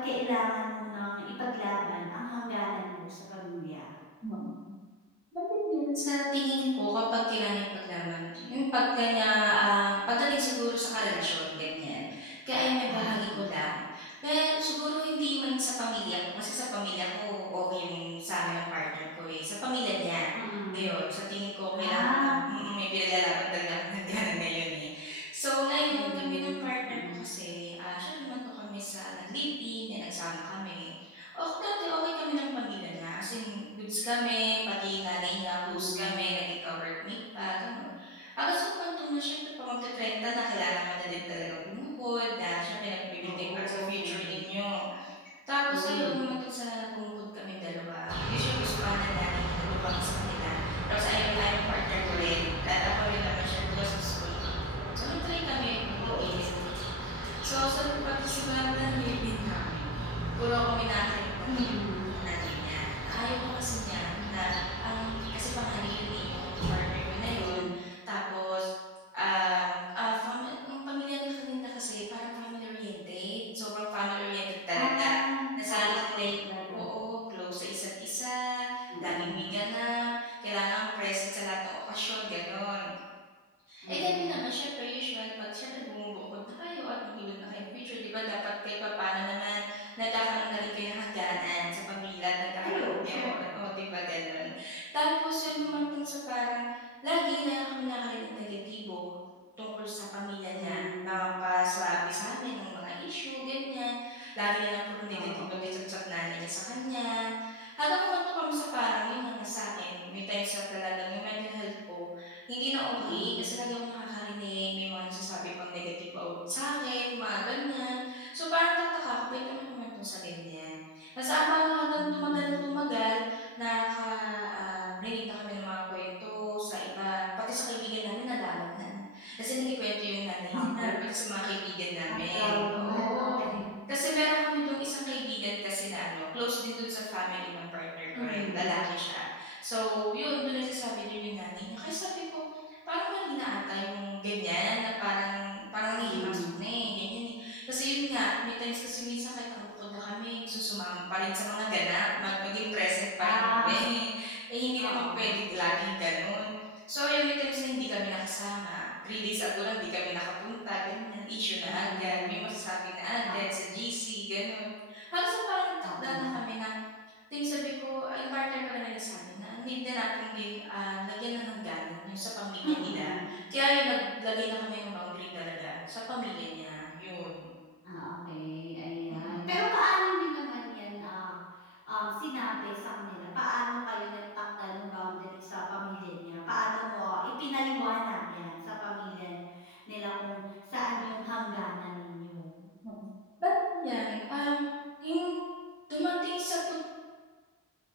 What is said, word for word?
Kailangan mo ng ipaglaban ang hangganan mo sa pamilya. Bakit gano'n? Sa tingin ko kapag kailangan ipaglaban, yung pagka na, ah, pagdating siguro sa karelasyon, ganyan. Kaya yung maibahagi ko Ah, lang, kaya siguro hindi man sa pamilya ko, kasi sa pamilya ko okey yung sa'min ng partner ko, eh. Sa pamilya niya, mm. ayun, sa tingin ko kailangan ko ng Ah, mm, may pinaglalaban talaga akong hangganan ngayon, eh. So ngayon kami ng hmm, partner ko mm. kasi, ah, siyempre humando kami sa nag-live-in, then nagsama kami. Ok dati okey kami ng pamilya niya, as in goods kami, pati nanay niya close kami, Mm. naging ka-workmate pa, gano'n. Hanggang sa punto na siyempre 'pag magte-trenta na kailangan mo na din talaga bumukod dahil siyempre nagbibintay para sa Oo, future ninyo. Tapos ayun, mm. humantong sa bumukod kaming dalawa, usually gusto nga ng nanay niya na do'n kami sa kanila, tapos ayaw ayaw ng partner ko rin, kahit ako rin naman siyempre gusto ko lang. So nag-try kami bumukod. Oo, So sa pagsisimula ng live-in namin, puro kami nakakalimutan ng mm. nanay niya. Ayaw ko kasi niya na ang kasi panganay yun, eh, yung partner ko na yun. Mm. Tapos, um, ah, fam ang pamilya niya kanina kasi parang family-oriented, sobrang family-oriented talaga. Ah, Nasabi oo, nila yung talaga. oo, close sa isa't isa, laging may Mm. ganap, kailangan present sa lahat ng okasyon, gano'n. Eh, kami Mm. naman siyempre usual 'pag siyempre bumubukod na kayo at maghilom na kayo ng future, 'di ba dapat kahit papaano naman nagkakaroon na rin kayo ng hangganan sa pamilya at Ay, nagkakaroon oo, kayo siyempre. oo, 'di ba gano'n. Tapos yun humantong sa parang lagi na kami nakakarinig ng negatibo tungkol sa pamilya niya, Mm. napasabi sa'min ng mga issue, ganyan. Lagi na lang puro negatibo Oo. chat-chat nanay niya sa kanya. Hanggang humantong kami sa parang yun na nga sa'kin, may times na talagang yung mental health ko hindi na okey Mm. kasi lagi akong nakakarinig, may mga nagsasabi pang negative about sa'kin, mga ganyan. So parang nagtataka ako ba't naman humantong sa ganyan. Tas habang hanggang tumagal ng Mm. tumagal, naka ah, relate na kami ng mga kuwento sa iba, pati sa kaibigan namin nalaman na. Kasi nagkukuwento yung nanay niya Naku, pati sa mga kaibigan namin, oo. nakaka-trauma. Kasi meron kami dun isang kaibigan kasi na ano, close din dun sa family ng partner ko rin, Mm. lalaki siya. So yun, dun nagsasabi din yung nanay niya. Kaya sabi ko, parang mali na ata yung ganyan na parang parang nahihimasok Mm. na, eh, ganyan, eh. Kasi yun nga, may times kasi minsan kahit nakabukod na kami, gusto sumama pa rin sa mga ganap, mag maging present pa rin kami. Ah, Eh, hindi naman oo. puwedeng laging gano'n. So ayun, may times na hindi kami nakasama, three days ago lang 'di kami nakapunta, ganyan, issue na agad, may Mm. masasabi na agad Oo, sa G C, gano'n. Hanggang sa parang nagtakda na oo. kami na ting sabi ko ay partner ko naman nagsabi na need na natin din, ah, lagyan ng hangganan yung sa pamilya nila. Mm. Kaya yun naglagay na kami ng boundary talaga sa pamilya niya, yun. Ah, okey, ayan. Mm. Pero paano niyo naman 'yan, ah, um, sinabi sa kanila? Paano kayo nagtakda ng boundary sa pamilya niya? Paano mo ipinaliwanag 'yan sa pamilya nila kung saan yung hangganan ninyo? Hmm. Bale yan, um, yung dumating sa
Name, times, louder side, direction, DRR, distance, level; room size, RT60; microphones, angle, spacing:
voice 1, 0.0-3.9 12.9-13.6 20.3-21.0 21.7-22.4 25.9-27.3 35.7-36.3 43.2-44.5 45.7-46.2 51.9-52.4 56.0-56.7 61.4-62.4 64.0-64.6 67.3-67.8 74.7-76.9 78.9-79.4 83.8-84.4 92.6-93.6 95.6-95.8 100.5-101.3 105.1-105.9 113.0-113.5 122.0-122.7 130.5-130.9 132.1-133.6 138.1-138.7 146.0-146.7 153.2-153.8 154.8-155.4 161.6-162.5 163.2-163.3 165.8-166.3 172.6-173.4 177.8-192.7, left 1 dB, 55° left, -16 dB, 1.3 m, -35 dB
voice 2, 4.2-4.8 5.3-45.2 45.5-56.3 57.0-59.9 60.4-61.6 62.1-68.7 69.1-75.2 75.6-76.4 76.7-82.9 83.7-99.2 99.6-133.4 133.9-142.6 142.9-156.5 156.9-166.7 167.3-177.5 179.1-179.5 192.8-193.1 193.4-194.7 195.0-195.4 195.9-196.7, equal, 10° right, -13 dB, 0.9 m, -33 dB
sound 1, 48.1-67.5, right 1 dB, 70° right, 0.6 m, -35 dB
3.8 x 2.6 x 2.4 m, 1.4 s
head